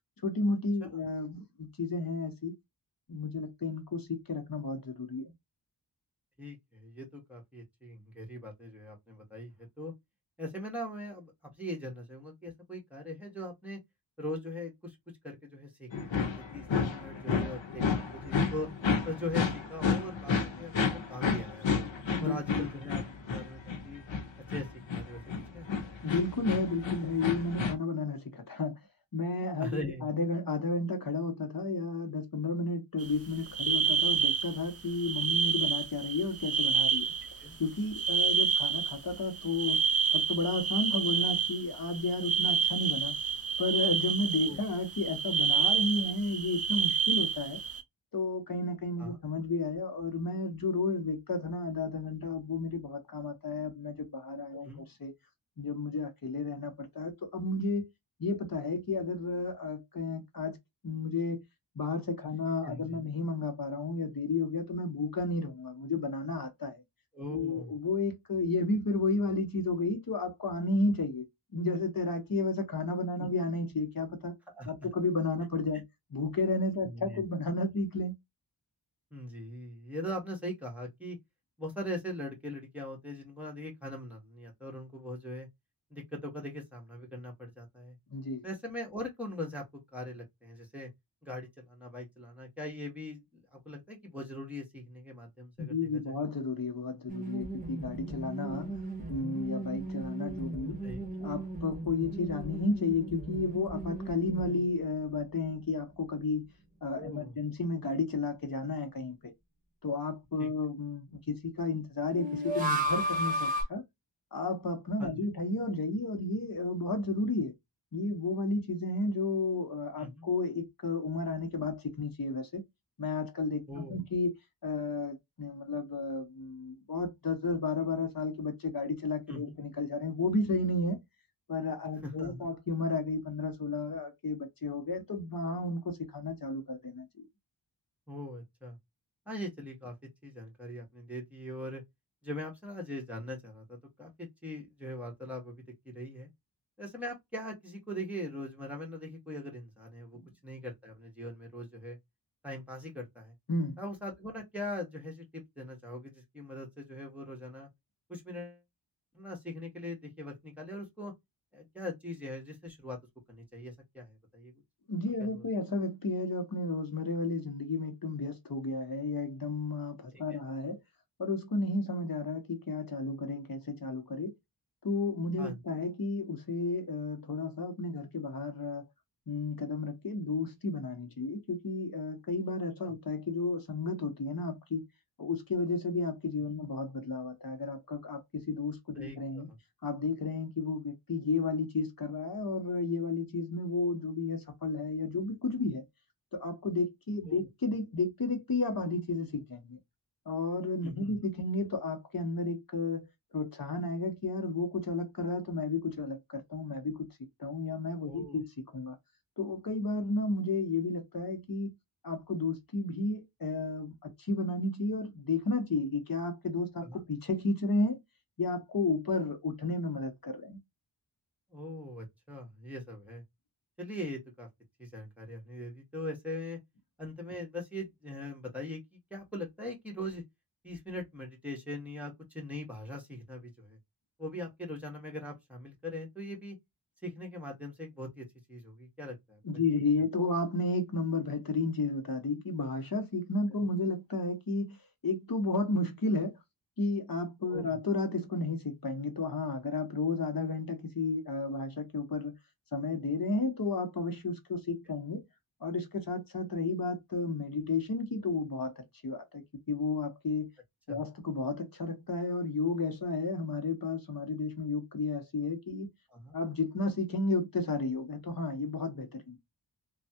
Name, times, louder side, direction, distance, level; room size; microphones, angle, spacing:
voice 1, 0.2-2.5 3.1-5.3 22.2-22.7 26.0-28.8 29.1-37.1 37.6-39.8 40.1-43.2 43.6-47.6 48.1-55.1 55.6-57.9 58.2-60.6 60.8-61.4 61.8-66.8 67.3-71.3 71.5-74.3 74.7-75.8 76.1-78.1 88.1-88.4 95.6-98.8 99.1-100.8 101.2-106.4 106.8-109.3 109.8-113.8 114.3-117.5 117.9-122.6 123.0-124.3 124.6-131.0 131.5-137.1 150.1-150.3 153.5-153.8 164.9-170.8 171.2-174.3 174.8-178.9 179.3-184.8 185.2-189.5 189.8-195.8 196.3-199.8 200.3-203.1 203.3-207.1 207.4-209.0 209.4-211.7 212.0-218.0 218.4-220.6 239.4-244.8 245.0-246.4 246.8-252.3 252.7-255.2 255.6-260.5 260.9-265.9 266.3-269.4, left 3 dB, 50° left, 0.9 m, -32 dB
voice 2, 6.4-9.9 10.4-13.8 14.2-14.9 15.2-18.7 19.0-21.9 22.2-23.0 23.3-24.0 24.5-24.7 24.9-25.2 25.5-25.7 29.6-30.1 37.4-37.5 44.4-44.6 49.0-49.2 54.5-54.8 62.6-63.0 67.1-67.7 73.2-73.3 74.6-74.7 76.8-77.2 79.1-81.2 81.6-85.5 85.9-87.9 88.4-90.9 91.2-95.7 96.1-96.2 100.6-101.1 106.9-107.4 110.4-110.5 115.0-115.3 120.0-120.3 123.7-124.0 129.3-129.6 132.0-132.5 138.1-138.8 139.3-139.9 140.2-141.8 142.2-145.6 145.9-146.3 146.8-152.0 152.4-153.3 153.8-157.7 158.1-158.6 159.1-161.1 161.5-163.0 163.3-164.5 165.2-165.3 170.1-170.4 175.4-175.6 182.8-182.9 189.0-189.6 197.3-197.5 200.8-201.1 208.0-208.4 216.8-217.0 221.5-223.2 223.8-224.5 224.8-226.6 227.0-228.8 229.1-230.2 230.6-233.8 234.2-236.6 237.0-239.4 243.6-243.7 247.4-247.8 260.9-261.0 266.1-266.4, left 1 dB, 5° right, 1.5 m, -41 dB
sound 1, 15.9-27.7, left 5 dB, 85° left, 0.7 m, -31 dB
sound 2, 33.0-33.1 33.4-34.6 34.9-37.5 37.9-47.8, right 6 dB, 35° right, 0.5 m, -29 dB
sound 3, 97.1-104.9 105.2-105.3 112.1-113.6, right 1 dB, 20° right, 1.2 m, -35 dB
3.2 x 2.3 x 2.7 m
wide cardioid pair, 85°, 44 cm